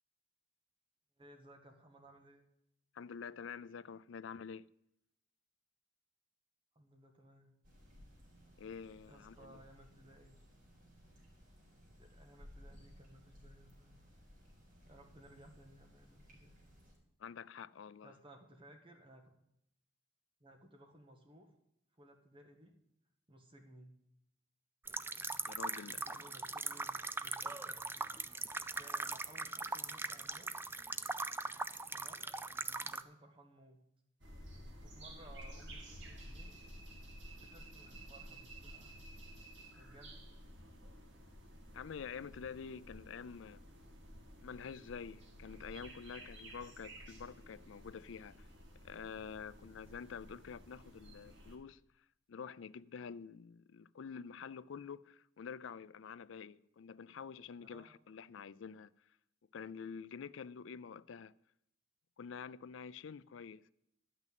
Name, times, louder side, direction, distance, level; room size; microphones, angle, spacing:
voice 1, 1.2-2.4 6.7-7.5 9.1-10.3 12.0-14.0 14.8-16.6 18.0-19.3 20.4-21.5 21.9-22.7 23.3-24.0 25.9-27.6 28.6-30.6 31.9-32.3 32.8-33.8 34.8-36.6 37.5-38.9 39.8-40.2 57.6-57.9, right 1 dB, 25° right, 1.6 m, -60 dB
voice 2, 2.9-4.7 8.6-9.6 17.2-18.1 25.5-26.2 41.7-43.6 44.4-48.5 48.8-51.8 52.3-58.9 59.5-61.3 62.2-63.7, left 6 dB, 70° left, 0.4 m, -48 dB
sound 1, 7.6-16.9, equal, 45° right, 4.6 m, -60 dB
sound 2, 24.9-33.0, right 3 dB, 10° right, 0.4 m, -40 dB
sound 3, 34.2-51.6, right 1 dB, 65° right, 2.5 m, -53 dB
12.0 x 6.1 x 9.1 m
head